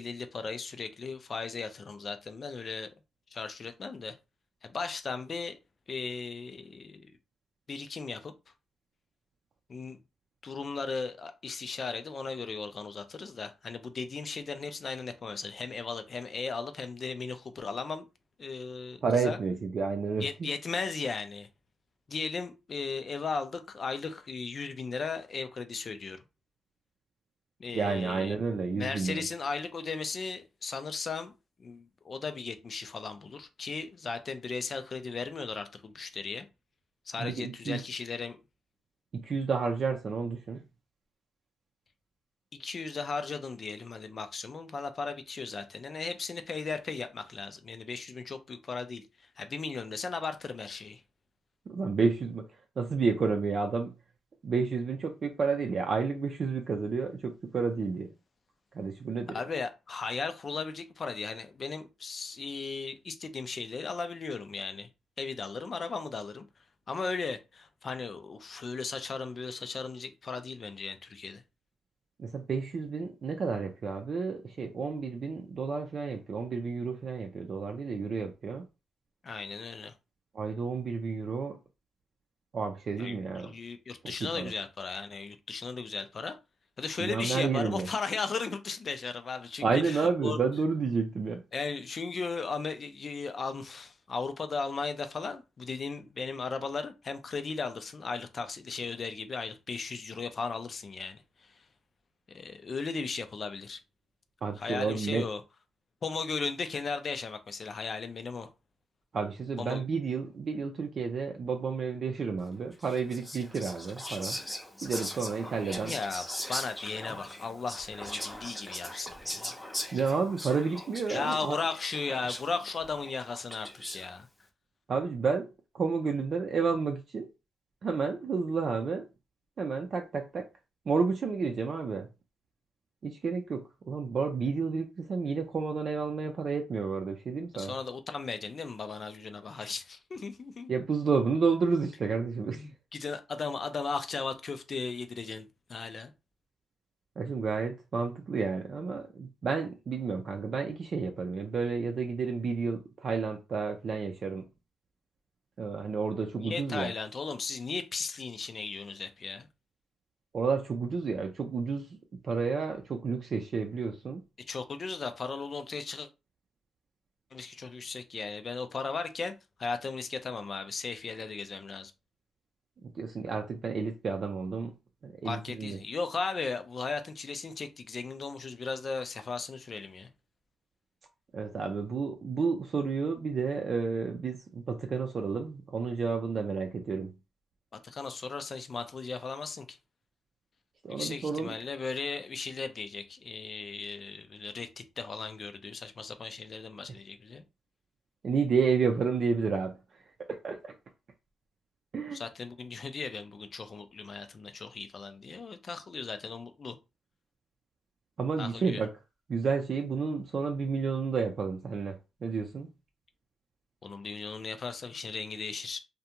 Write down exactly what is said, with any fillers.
belirli parayı sürekli faize yatırırım zaten. Ben öyle çarçur etmem de. E, Baştan bir e, birikim yapıp m, durumları istişare edip ona göre yorgan uzatırız da. Hani bu dediğim şeylerin hepsini aynen yapmam mesela. Hem ev alıp hem E alıp hem de Mini Cooper alamam e, Para kıza. etmiyor çünkü aynen öyle. Yet- yetmez yani. Diyelim e, eve aldık, aylık e, yüz bin lira ev kredisi ödüyorum. Yani aynen E, öyle. yüz bin lira. Mercedes'in aylık ödemesi sanırsam m, o da bir yetmişi falan bulur ki zaten bireysel kredi vermiyorlar artık bu müşteriye. Bir de Sadece tüzel iki yüz kişilere iki yüz de harcarsan onu düşün. iki yüz de harcadın diyelim hadi maksimum. Para para bitiyor zaten. Yani hepsini peyderpey yapmak lazım. Yani beş yüz bin çok büyük para değil. Ha, bir milyon desen abartırım her şeyi. Ulan beş yüz bin- nasıl bir ekonomi ya adam beş yüz bin çok büyük para değil ya. Aylık beş yüz bin kazanıyor çok büyük para değil diye. Kardeşim bu nedir? Abi hayal kurulabilecek bir para değil. Hani benim e, istediğim şeyleri alabiliyorum yani. Evi de alırım, arabamı da alırım. Ama öyle hani "Uf, öyle saçarım, böyle saçarım" diyecek bir para değil bence yani Türkiye'de. Mesela beş yüz bin ne kadar yapıyor abi? Şey on bir bin dolar falan yapıyor. on bir bin euro falan yapıyor. Dolar değil de euro yapıyor. Aynen öyle. Ayda on bir bin euro. Abi bir şey değil mi ya? Y- Yurt Çok iyi dışına da para. güzel para yani yurt dışına da güzel para. Ya da şöyle bir Dünyanın şey her yaparım, o yerinde. parayı alırım yurt dışında yaşarım abi. Çünkü Aynen abi. o Ben de onu diyecektim ya. yani çünkü Amer- y- Al- Avrupa'da, Almanya'da falan bu dediğim benim arabaları hem krediyle alırsın, aylık taksitle şey öder gibi aylık beş yüz euroya falan alırsın yani. Ee, öyle de bir şey yapılabilir. Abi bir şey Hayalim söyleyeyim. şey Net. o. Pomo Gölü'nde kenarda yaşamak mesela, hayalim benim o. Abi bir şey söyleyeyim. Ben Pomo bir yıl bir yıl Türkiye'de babamın evinde yaşarım abi. Parayı birik biriktir abi. Para. Giderim sonra İtalya'dan. ya bana diyene bak, Allah senin bildiği gibi yapsın ya. Ne abi para birikmiyor ya. Ya A- bırak şu ya. Bırak şu adamın yakasını artık ya. Abi ben Komo Gölü'nden ev almak için hemen hızlı abi. Hemen tak tak tak. Morguç'a mı gireceğim abi? Hiç gerek yok. Ulan bar- bir yıl biriktirsem yine Komo'dan ev almaya para yetmiyor bu arada. Bir şey diyeyim mi sana? Sonra da utanmayacaksın değil mi babana yüzüne bak. Ya buzdolabını doldururuz işte kardeşim. Gidin adamı adama Akçabat köfte yedireceksin hala. Kardeşim gayet mantıklı yani ama ben bilmiyorum kanka ben iki şey yaparım ya böyle ya da giderim bir yıl Tayland'da falan yaşarım. Ee, hani orada çok Niye ucuz ya. Tayland oğlum? Siz niye pisliğin içine gidiyorsunuz hep ya? Oralar çok ucuz ya. Çok ucuz paraya çok lüks yaşayabiliyorsun. E çok ucuz da paralı ortaya çıkıp riski çok yüksek yani. Ben o para varken hayatımı riske atamam abi. Safe yerlerde gezmem lazım. Diyorsun ki artık ben elit bir adam oldum. Yani Fark elitizm ettiysen. mi? Yok abi, bu hayatın çilesini çektik. Zengin doğmuşuz, biraz da sefasını sürelim ya. Evet abi bu bu soruyu bir de e, biz Batıkan'a soralım. Onun cevabını da merak ediyorum. Atakan'a sorarsan hiç mantıklı cevap alamazsın ki. İşte ona bir Yüksek sorun. ihtimalle böyle bir şeyler diyecek. Ee, böyle Reddit'te falan gördüğü saçma sapan şeylerden bahsedecek bize. En diye ev yaparım diyebilir abi. Zaten bugün diyor diye ben bugün çok mutluyum, hayatımda çok iyi falan diye. O takılıyor zaten, o mutlu. Ama bir şey Takılıyor. bak. Güzel şeyi bunun sonra bir milyonunu da yapalım seninle. Ne diyorsun? Onun bir milyonunu yaparsak işin rengi değişir.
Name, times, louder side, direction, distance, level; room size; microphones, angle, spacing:
voice 1, 0.0-2.9 3.3-4.2 4.6-5.6 5.9-7.1 7.7-8.3 9.7-10.0 10.4-18.0 18.4-19.4 20.2-21.5 22.1-26.2 27.6-28.4 28.7-31.3 31.6-36.5 37.1-38.4 42.5-49.1 49.4-51.0 59.3-64.9 65.2-66.4 66.9-71.4 79.2-79.9 83.0-86.4 86.8-90.4 91.5-101.5 102.3-103.8 104.6-105.4 106.0-108.5 109.6-109.8 115.8-119.6 121.1-124.3 137.5-140.7 142.5-146.1 156.3-159.5 164.5-166.1 167.3-169.3 169.6-171.9 175.2-180.1 187.8-189.8 190.9-197.4 202.1-206.8 208.4-208.8 213.8-215.8, left 4 dB, 45° left, 0.5 m, -36 dB
voice 2, 19.0-20.5 27.7-29.2 37.2-37.8 39.1-40.6 51.7-52.4 52.8-53.9 54.4-58.1 58.7-59.3 72.2-78.6 80.3-81.6 82.5-83.5 84.3-84.5 87.0-87.9 89.6-91.4 104.4-105.2 109.1-114.4 114.8-115.9 119.9-121.6 124.9-127.3 127.8-129.1 129.6-130.5 130.9-132.1 133.0-133.6 133.9-137.8 140.7-142.7 147.2-154.5 155.6-156.9 160.3-162.0 162.2-164.2 172.9-174.7 175.0-175.8 181.3-187.1 190.8-191.5 198.2-199.8 200.3-200.7 201.9-202.2 208.2-208.9 209.3-212.7, right 5 dB, 55° right, 0.4 m, -31 dB
Whispering, 112.8-124.1, left 1 dB, 10° left, 0.7 m, -40 dB
2.4 x 2.2 x 2.9 m
cardioid pair, 85°, 0 cm